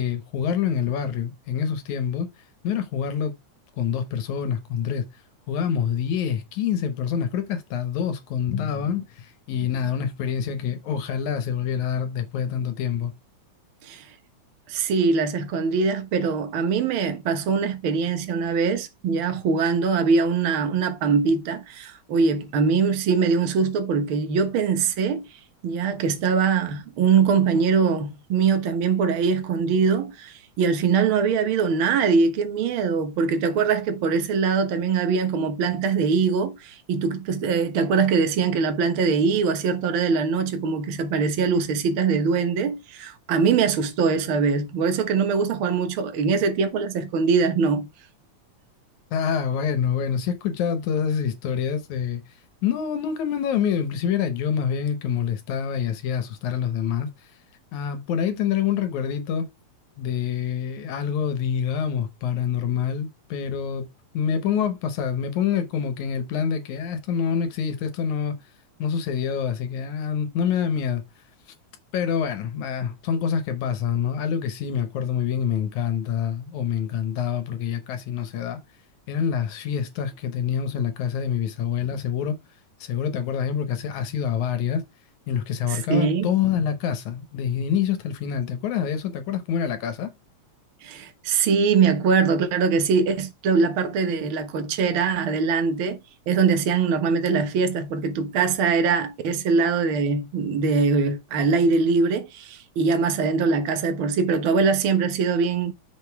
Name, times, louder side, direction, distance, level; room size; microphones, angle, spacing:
voice 1, 0.0-2.3 2.6-3.3 3.8-5.1 5.5-13.1 49.1-52.2 52.6-57.1 57.7-59.5 60.0-63.9 64.1-68.4 68.8-71.0 71.9-78.6 79.1-82.4 82.8-84.8 85.3-90.1, left 8 dB, 80° left, 2.4 m, -26 dB
voice 2, 14.7-25.2 25.6-47.9 85.7-86.3 90.8-96.0 96.3-105.7, right 5 dB, 55° right, 1.8 m, -22 dB
6.2 x 5.2 x 4.6 m
omnidirectional pair, 3.3 m